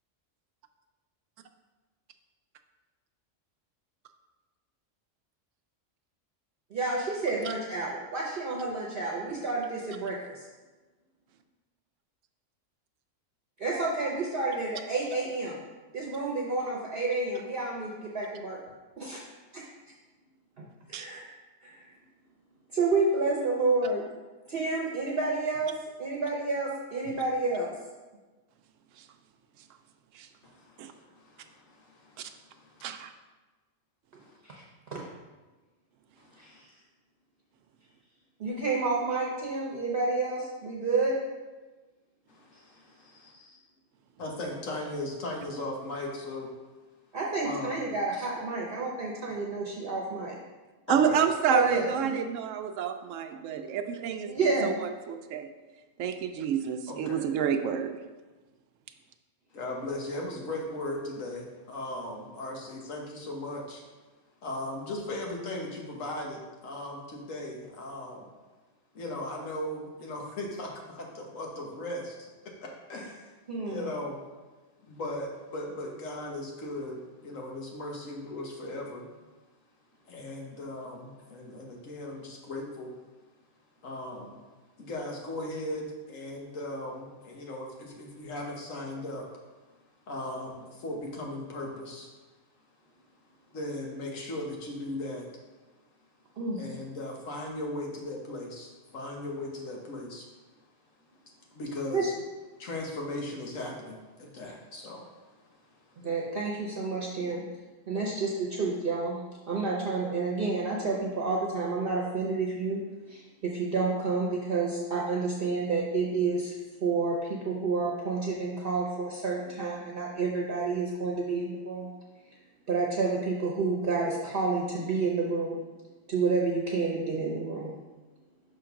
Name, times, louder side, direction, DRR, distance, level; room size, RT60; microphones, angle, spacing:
voice 1, 6.7-10.4 13.6-15.6 15.9-18.6 19.0-19.2 19.5-19.7 20.6-21.2 21.6-21.9 22.7-24.0 24.5-25.7 26.0-27.7 34.4-34.6 34.9-35.0 36.4-36.5 38.4-41.2 43.2-43.6 47.1-50.4 51.5-52.1 54.3-54.7 73.5-73.9 96.4-96.6 101.9-102.1 106.0-107.4 107.9-109.2 109.5-112.8 113.1-116.5 116.8-121.9 122.7-125.6 126.1-127.8, right 3 dB, 50° right, -3 dB, 1.0 m, -29 dB
voice 2, 30.4-32.9 34.2-34.4 36.2-36.6 42.3-43.3 44.2-46.5 47.4-47.8 48.1-48.3 50.9-51.2 51.6-51.9 56.9-57.3 59.5-63.8 64.4-68.3 68.9-73.3 73.6-74.2 74.8-79.1 80.1-82.9 83.8-84.4 84.8-89.4 90.1-92.1 93.5-95.4 96.6-100.3 100.6-100.7 101.4-102.1 102.6-106.1, left 1 dB, 80° left, 0 dB, 1.6 m, -38 dB
voice 3, 50.9-55.5 56.0-58.0, right 7 dB, 80° right, 7 dB, 0.9 m, -29 dB
5.7 x 3.8 x 5.8 m, 1.2 s
omnidirectional pair, 1.3 m